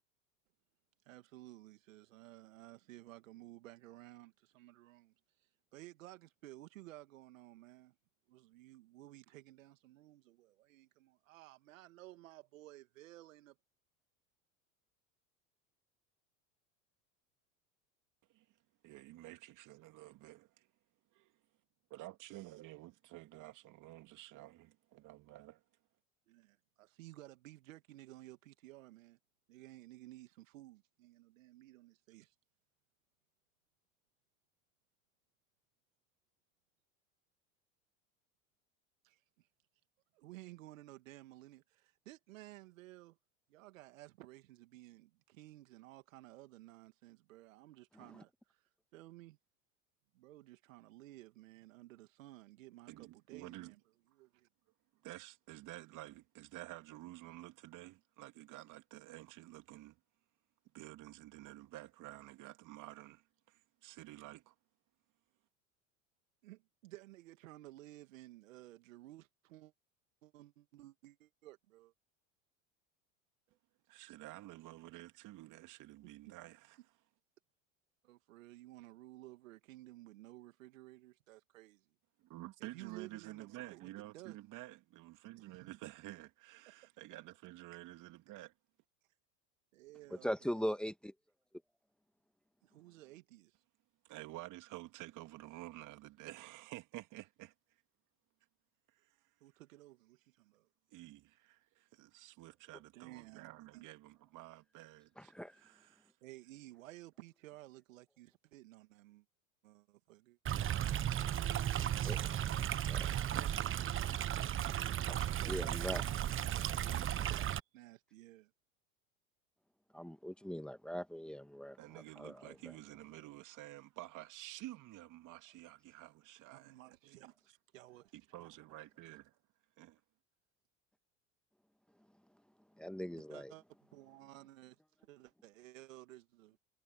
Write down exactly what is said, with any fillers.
Absolutely, sis. I, I'll see if I can move back around to some of the rooms. But yeah, Glockenspiel, what you got going on, man? Was you will we taking down some rooms or what? Why you ain't come on? Ah, man, I know my boy Vail ain't up. Yeah, you matrixing a little bit. But I'm chilling. Yeah, we can take down some rooms or something. It don't matter. Man, I see you got a beef jerky nigga on your P T R, man. Nigga ain't nigga need some food. He ain't got no damn meat on his face. We ain't going to no damn millennial. This man, Vail, y'all got aspirations of being kings and all kind of other nonsense, bro. I'm just trying to, feel me? Bro, just trying to live, man, under the sun. Get my couple What days is in, bro. You over here. that's is that like is that how Jerusalem look today? Like it got like the ancient looking buildings, and then in the background it got the modern city. Like That nigga trying to live in uh, Jerusalem, New York, bro. shit, I live over there too. That shit'd be nice. Oh, for real, you want to rule over a kingdom with no refrigerators? That's crazy. If you living Refrigerators in in the the front back. You with the don't see the dust, back. The refrigerators back there. They got the refrigerators in the back. What y'all hell two little no. atheists up to? Who's an atheist? Hey, why this hoe take over the room the other day? Who took it over? What you talking about? E. Swift tried to throw him Damn. down and gave him a mob badge. Hey, E, why your P T R look like you spitting on that motherfucker? Yeah, I'm back. Nasty, yeah. I'm. What you mean, like rapping? Yeah, I'm That rapping. nigga I, I, looked I like was he was in rapping. the middle of saying, Bahashim ya Mashiach Yahushai. My shit. Y'all, He closed it right there. Yeah. That niggas like, up honors to the elders of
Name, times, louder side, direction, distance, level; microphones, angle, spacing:
voice 1, 1.1-5.1 5.7-7.9 8.3-13.5 26.3-29.2 29.5-32.3 40.2-43.2 43.5-48.3 48.9-49.4 50.1-53.8 54.1-54.5 66.4-69.7 70.2-71.9 78.0-81.8 82.6-83.9 84.1-84.4 85.6-85.7 89.7-90.3 92.6-93.5 99.4-100.7 102.9-103.8 106.2-109.2 109.6-110.6 114.8-118.5 126.5-127.3 127.7-128.1 133.3-133.6 133.9-134.8 135.1-136.6, right 17 dB, 75° right, 2.5 m, -55 dB
voice 2, 18.8-20.7 21.1-21.3 21.9-25.6 52.9-53.8 55.0-60.0 60.7-64.5 73.9-76.8 82.2-88.5 94.0-97.5 98.9-99.1 100.9-106.1 121.8-127.6 128.1-129.4 129.8-130.0, right 17 dB, 50° right, 2.7 m, -51 dB
voice 3, 47.9-48.2 90.1-91.1 105.2-105.6 112.0-112.3 112.9-113.1 115.1-116.0 119.9-121.8 122.2-122.6 132.8-133.5, equal, ahead, 1.7 m, -41 dB
Stream, 110.5-117.6, right 11 dB, 30° right, 1.2 m, -35 dB
hypercardioid pair, 90°, 40 cm